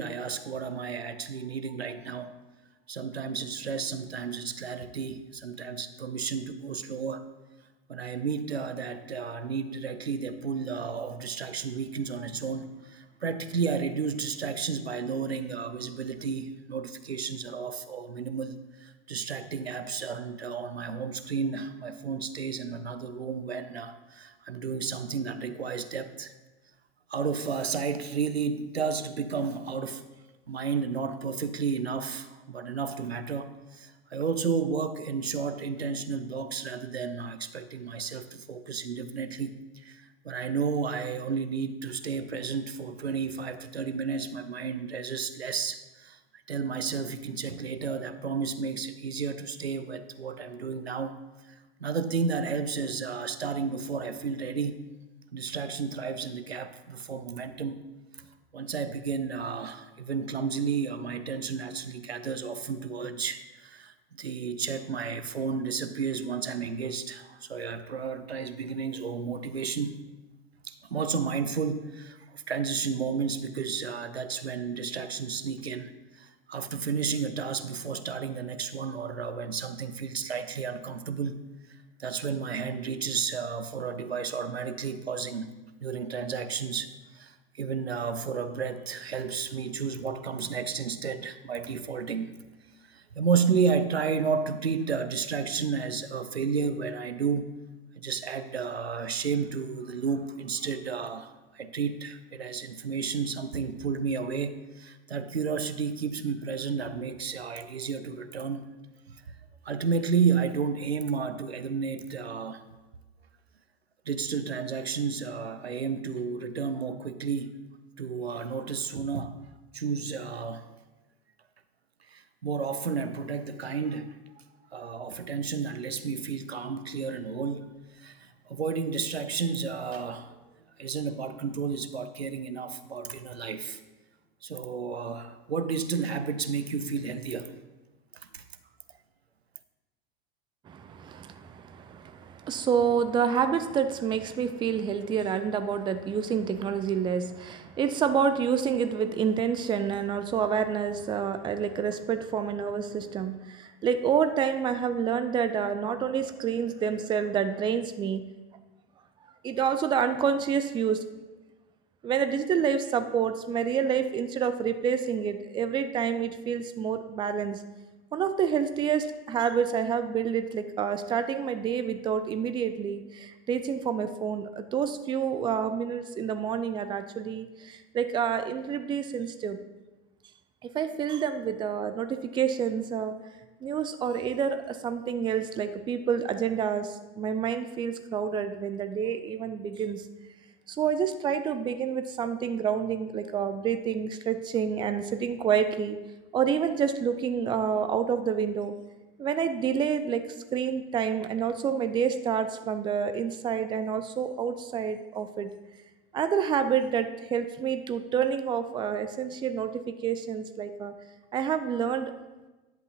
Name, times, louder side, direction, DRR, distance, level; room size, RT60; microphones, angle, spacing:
voice 1, 0.0-2.3 2.9-7.3 7.9-26.3 27.1-30.0 30.5-46.2 46.5-51.2 51.8-54.8 55.3-58.3 58.5-70.0 70.6-81.5 82.0-85.5 85.8-92.4 92.9-97.5 98.0-108.8 109.6-112.7 114.1-117.7 118.0-119.3 119.7-120.6 122.1-124.2 124.7-127.7 128.0-130.3 130.8-133.8 134.4-137.5 138.3-138.4, right 6 dB, 85° right, 12 dB, 0.5 m, -32 dB
voice 2, 140.7-158.2 159.4-161.0 162.0-167.6 168.1-179.6 180.6-183.1 183.6-190.0 190.7-196.0 196.3-198.7 199.2-200.2 200.5-205.5 206.1-210.9 211.3-212.1, right 7 dB, 15° right, 10 dB, 0.4 m, -28 dB
10.5 x 7.9 x 2.8 m, 1.1 s
figure-of-eight pair, 85°, 31 cm